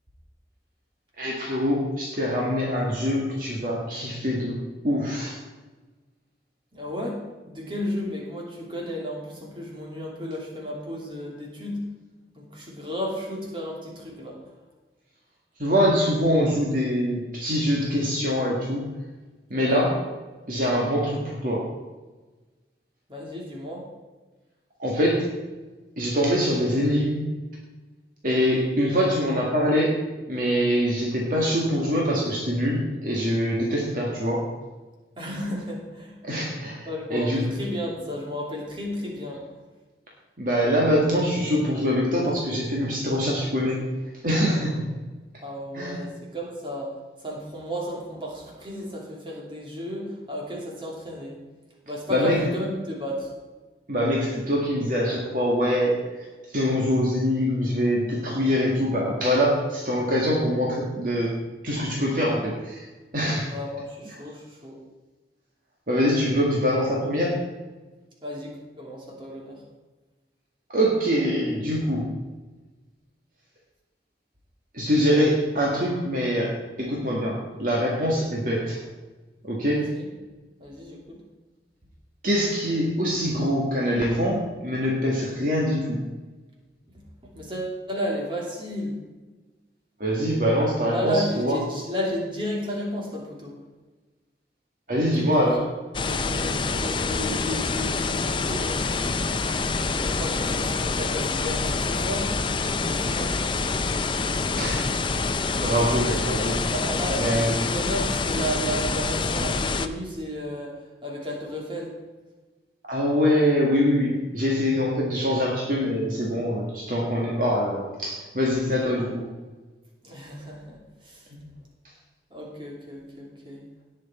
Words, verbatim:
Eh frérot, je t'ai ramené un jeu que tu vas kiffer de ouf. Ah ouais? De quel jeu, mec? Moi, tu connais, là. En plus, en plus, je m'ennuie un peu. Là, je fais ma pause euh, d'études. Donc, je suis grave chaud de faire un petit truc, là. Tu vois, souvent on joue des petits jeux de questions et tout, mais Ouais? là, j'ai un bon truc pour toi. Vas-y, dis-moi. En fait, j'ai tombé sur des énigmes et une fois tu m'en as parlé, mais j'étais pas chaud pour jouer parce que j'étais nul et je déteste perdre, tu vois. Ouais, je me Et rappelle du très bien de ça. Je me rappelle très, très bien. bah là maintenant, je suis chaud pour jouer avec toi parce que j'ai fait une petite recherche, tu connais. Ah ouais, c'est comme ça. Ça me prend, moi, ça me prend par surprise et ça fait faire des jeux à auxquels ça s'est entraîné. Bah, c'est pas Bah grave, je vais mec, quand même te battre. bah mec, c'est toi qui me disais à chaque fois, ouais, si on joue aux énigmes, je vais te détruire et tout. Bah voilà, c'est ton occasion pour montrer de tout ce que tu peux faire en fait. Ouais, ouais, je suis chaud, je suis chaud. Bah vas-y, tu veux que je balance la première? Vas-y, commence à toi l'honneur. Ok, du coup, je te dirai un truc, mais euh, écoute-moi bien. La réponse est bête, ok? Vas-y, vas-y, j'écoute. Qu'est-ce qui est aussi gros qu'un éléphant, mais ne pèse rien du tout? Mais celle-là, elle est facile. Vas-y, balance ta Là, là, réponse pour j'ai voir. j'ai- là, j'ai direct la réponse, là, poteau. Vas-y, dis-moi alors. Les, les, c'est pas possible, c'est pas très facile à dire. Ce sont les fronts. Bravo, frérot. Ah, là, là, Euh, tu connais, parce que la, la, la chanson la plus connue, c'est euh, avec la Tour Eiffel. ah ouais, oui, oui, oui. J'ai essayé en fait de changer un petit peu, mais c'est bon, euh, tu t'en connais pas. euh. Vas-y, c'est à toi du coup. Ok, ok, ok, ok.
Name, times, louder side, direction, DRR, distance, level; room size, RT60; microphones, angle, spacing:
voice 1, 1.2-5.4 15.6-18.8 19.5-20.0 20.5-21.7 24.8-25.3 26.0-27.2 28.2-29.9 30.3-34.5 36.2-37.5 40.4-43.9 44.2-44.9 45.7-46.0 52.1-52.4 53.9-56.1 56.5-61.3 61.6-62.9 63.1-63.5 64.1-64.2 65.9-67.4 70.7-72.0 74.7-78.8 79.4-79.9 82.2-86.0 90.0-91.6 94.9-95.7 104.5-104.9 105.6-106.6 107.2-107.7 112.9-119.3 121.3-121.4, equal, 50° right, -3 dB, 1.9 m, -24 dB
voice 2, 6.7-7.2 7.5-11.8 12.3-14.4 19.5-19.9 23.1-23.9 35.2-36.2 36.9-39.4 45.4-46.9 47.2-51.4 51.8-53.3 63.3-64.8 68.2-68.5 68.8-69.6 79.7-80.1 80.6-81.2 87.3-88.9 90.9-93.6 95.1-95.3 96.0-99.4 99.8-102.3 102.8-103.5 104.1-104.7 106.7-107.2 107.7-112.0 120.0-120.8 121.0-121.2 122.3-123.6, equal, 30° right, -2 dB, 2.9 m, -33 dB
sound 1, 95.9-109.9, left 4 dB, 30° left, 0.5 m, -26 dB
18.0 x 6.5 x 4.4 m, 1.2 s
head